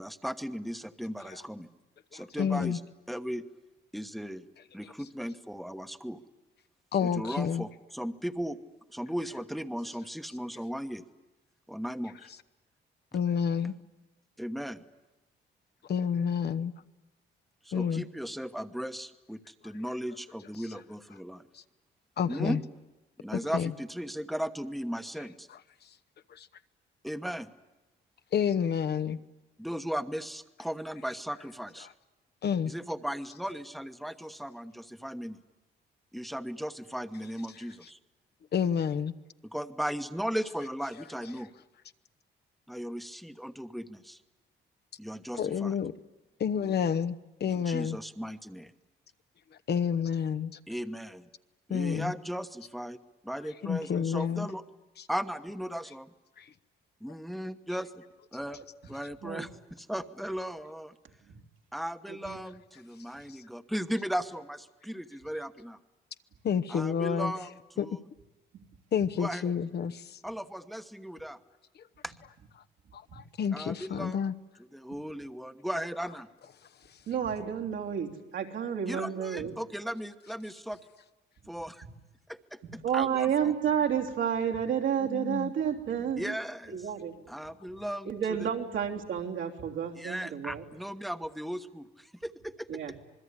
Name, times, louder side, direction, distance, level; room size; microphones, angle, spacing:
voice 1, 0.0-1.7 2.1-2.8 3.1-3.4 3.9-4.5 4.7-6.2 7.0-8.6 8.9-11.0 11.7-12.3 14.4-14.8 17.6-21.4 22.3-22.6 23.2-25.5 27.0-27.5 29.6-31.9 32.7-35.4 36.1-38.0 39.4-41.5 42.7-44.2 45.0-45.8 47.4-48.7 50.7-51.3 51.7-53.0 53.2-54.6 55.1-56.1 57.0-58.0 58.3-58.6 58.9-60.9 61.7-65.8 66.7-68.0 69.2-69.4 70.2-71.4 72.0-72.1 73.5-74.2 74.7-76.3 78.9-80.8 81.5-81.8 82.3-82.6 82.9-83.5 86.2-86.8 87.3-88.1 90.0-92.7, equal, ahead, 1.2 m, -36 dB
voice 2, 2.1-2.8 6.9-7.6 13.1-13.7 15.9-16.7 17.7-18.0 21.5-21.6 22.2-22.6 23.5-23.7 25.5-25.6 26.3-26.5 28.3-29.2 32.4-32.7 38.5-39.1 45.3-45.9 46.4-48.0 49.7-50.6 51.7-52.1 53.6-54.5 56.4-56.5 66.4-67.3 67.8-67.9 68.9-70.2 72.9-74.3 85.1-85.5, left 7 dB, 55° left, 1.0 m, -29 dB
voice 3, 62.1-62.4 68.5-68.6 77.1-79.5 82.6-86.4 86.7-87.1 88.0-90.6 92.7-92.9, right 8 dB, 75° right, 3.3 m, -31 dB
27.0 x 21.0 x 9.8 m
cardioid pair, 90°, 20 cm